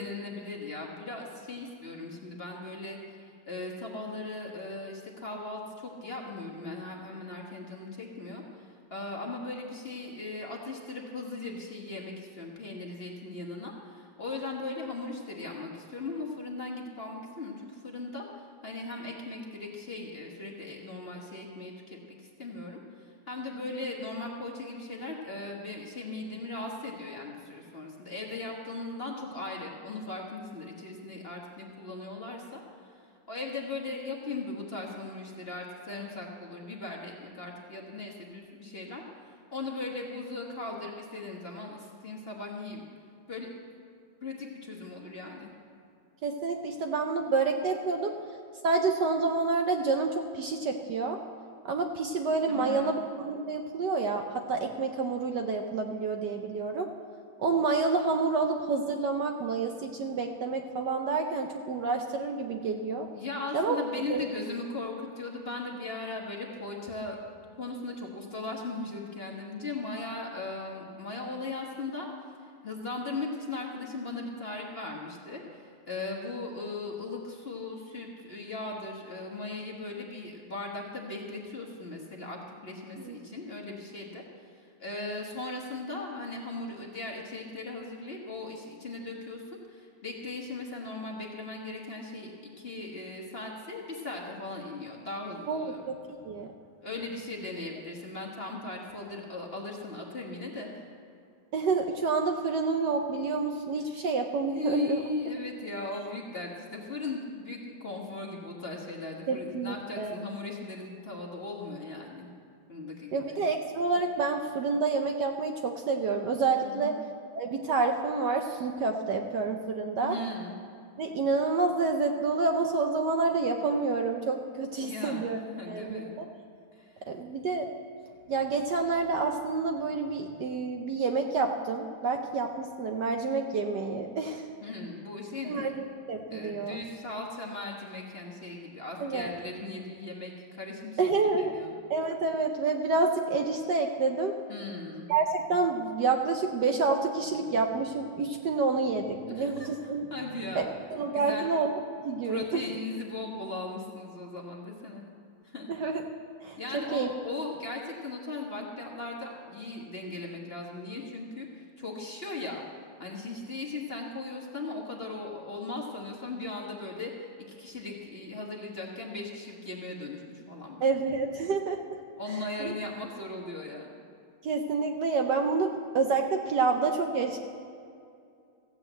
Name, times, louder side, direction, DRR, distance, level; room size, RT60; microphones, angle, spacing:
voice 1, 0.0-32.9 33.3-39.0 39.5-42.8 43.3-43.5 44.2-45.5 52.5-53.0 63.1-72.1 72.4-84.2 84.6-95.8 96.8-100.8 104.4-112.3 112.7-113.4 116.6-116.9 120.0-120.5 124.8-126.2 126.7-127.0 134.6-135.7 136.3-141.7 144.5-145.1 149.3-150.7 151.1-151.5 152.2-155.0 155.4-155.7 156.6-162.6 163.0-167.1 167.4-170.9 172.2-173.9, left 3 dB, 35° left, -1 dB, 1.4 m, -38 dB
voice 2, 46.2-48.1 48.6-51.2 51.7-56.9 57.4-63.1 63.5-63.8 64.1-64.2 83.0-83.2 95.5-96.5 101.5-105.0 109.3-110.2 113.1-117.0 117.3-120.2 121.0-126.3 127.1-127.7 128.3-134.5 135.4-136.8 139.0-139.3 141.0-141.5 141.9-144.3 145.1-150.1 150.5-151.7 152.0-152.6 155.7-156.0 156.4-157.1 170.8-172.0 172.6-172.8 174.4-177.4, right 4 dB, 65° right, 4 dB, 1.2 m, -28 dB
15.0 x 8.1 x 7.9 m, 2.4 s
omnidirectional pair, 2.3 m